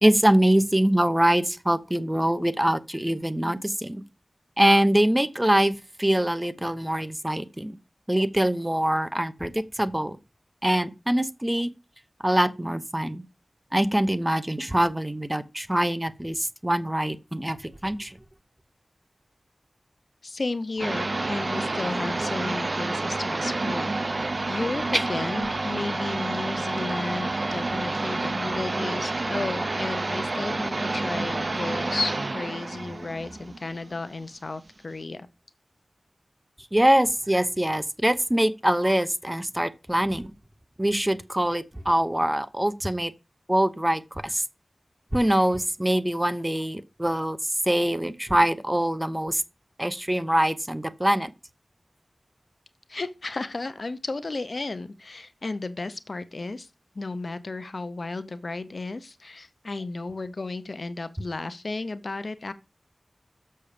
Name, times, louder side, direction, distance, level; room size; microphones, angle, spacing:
voice 1, 0.0-4.0 4.6-7.8 8.1-10.2 10.6-11.7 12.2-13.2 13.7-18.2 24.9-25.0 36.7-40.3 40.8-43.1 43.5-44.4 45.1-47.4 47.7-49.4 49.8-51.3, right 1 dB, 15° right, 0.8 m, -24 dB
voice 2, 20.2-23.9 24.5-35.3 52.9-56.7 56.9-62.5, left 3 dB, 60° left, 0.8 m, -33 dB
sound 1, 20.8-34.2, right 2 dB, 50° right, 0.5 m, -29 dB
7.0 x 6.7 x 5.0 m
wide cardioid pair, 75°, 0 cm